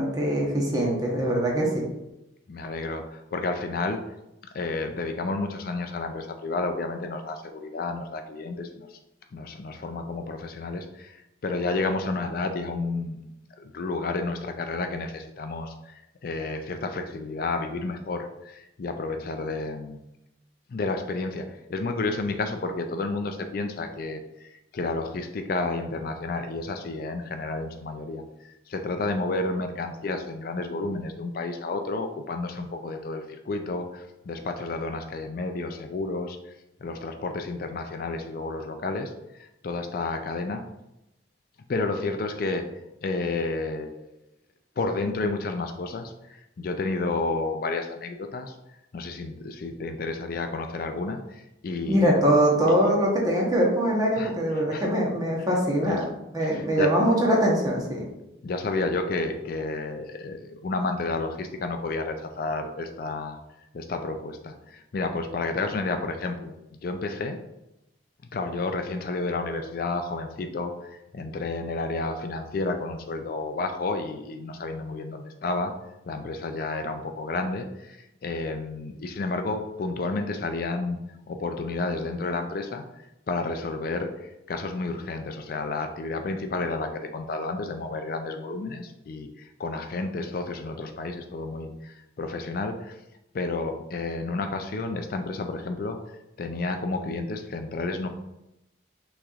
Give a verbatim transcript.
bastante eficiente, de verdad que sí. Me alegro, porque al final eh, dedicamos muchos años a la empresa privada, obviamente nos da seguridad, nos da clientes y nos, nos, nos forma como profesionales, pero ya llegamos a una edad y a un lugar en nuestra carrera que necesitamos eh, cierta flexibilidad, vivir mejor y aprovechar de, de la experiencia. Es muy curioso en mi caso porque todo el mundo se piensa que, que la logística internacional, y es así ¿eh? en general en su mayoría, se trata de mover mercancías en grandes volúmenes de un país a otro, ocupándose un poco de todo el circuito, despachos de aduanas que hay en medio, seguros, los transportes internacionales y luego los locales, toda esta cadena. Pero lo cierto es que eh, por dentro hay muchas más cosas. Yo he tenido varias anécdotas, no sé si, si te interesaría conocer alguna. Mira, Y, todo, todo y lo que tenga que ver con el aire, porque de verdad que me, me pues fascina, me, me llama ya, mucho la atención, sí. Ya sabía yo que, que un amante de la logística no podía rechazar esta, esta propuesta. Mira, pues para que te hagas una idea, por ejemplo, yo empecé, claro, yo recién salido de la universidad, jovencito, entré en el área financiera con un sueldo bajo y, y no sabiendo muy bien dónde estaba, la empresa ya era un poco grande eh, y sin embargo puntualmente salían oportunidades dentro de la empresa para resolver casos muy urgentes. O sea, la actividad principal era la que te he contado antes, de mover grandes volúmenes y con agentes, socios en otros países, todo muy profesional. Pero eh, en una ocasión esta empresa, por ejemplo, tenía como clientes centrales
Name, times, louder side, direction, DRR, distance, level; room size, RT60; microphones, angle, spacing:
voice 1, 0.0-1.9 51.9-56.0 56.3-58.0, equal, 20° right, -2 dB, 1.0 m, -23 dB
voice 2, 2.5-4.0 4.5-9.0 9.3-13.2 13.6-20.0 20.7-21.4 21.7-36.5 36.8-39.1 39.4-40.6 41.7-42.7 43.0-44.1 44.8-48.5 48.9-52.2 52.8-52.9 54.2-54.3 54.7-54.9 55.8-56.0 56.4-56.9 58.4-63.4 63.7-66.5 66.8-67.4 68.3-75.7 76.1-81.0 81.3-82.8 83.3-84.1 84.5-92.9 93.3-96.0 96.4-98.1, left 3 dB, 50° left, 6 dB, 0.4 m, -31 dB
6.0 x 3.1 x 2.4 m, 0.89 s
head